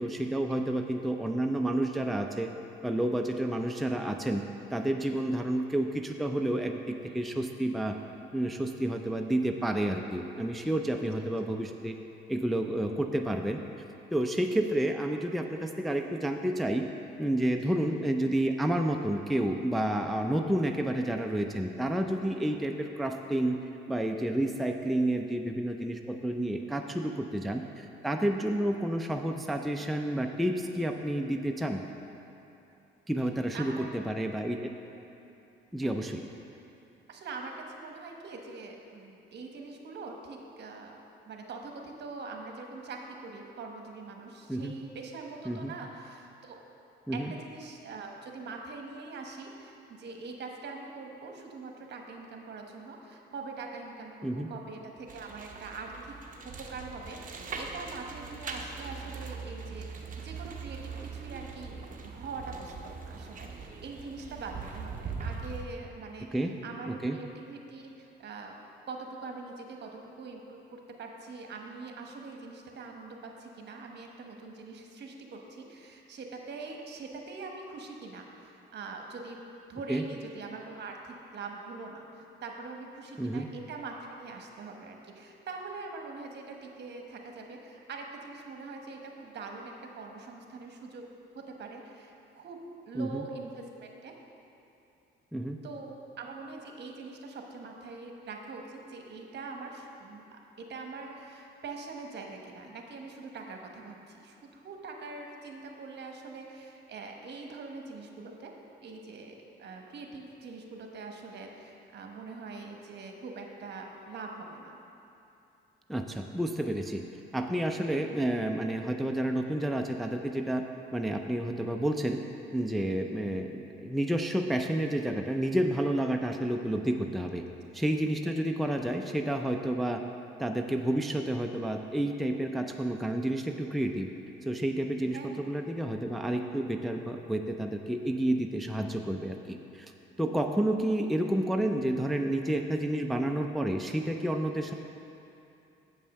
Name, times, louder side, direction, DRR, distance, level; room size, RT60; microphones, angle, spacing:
voice 1, 0.0-2.5 2.8-4.4 4.7-8.0 8.3-12.0 12.3-13.6 14.1-16.8 17.2-23.6 23.9-31.8 33.1-34.7 35.7-36.2 44.5-44.7 45.5-45.7 47.1-47.3 54.2-54.5 66.3-66.5 66.8-67.2 79.9-80.0 83.2-83.5 92.9-93.2 95.3-95.6 115.9-117.0 117.3-120.6 120.9-122.2 122.5-127.4 127.7-130.0 130.4-134.1 134.4-139.9 140.2-144.7, right 1 dB, ahead, 3 dB, 0.4 m, -30 dB
voice 2, 33.2-34.0 35.8-36.0 37.1-41.0 41.2-46.6 47.1-56.1 56.6-68.5 68.9-79.4 79.7-91.0 91.3-94.1 95.6-108.5 108.8-114.8 127.3-127.4 135.1-135.5 140.2-140.3, right 3 dB, 60° right, 2 dB, 1.2 m, -43 dB
sound 1, 55.1-65.6, right 5 dB, 40° right, 0.9 m, -41 dB
8.0 x 5.5 x 6.5 m, 2.8 s
cardioid pair, 90°, 20 cm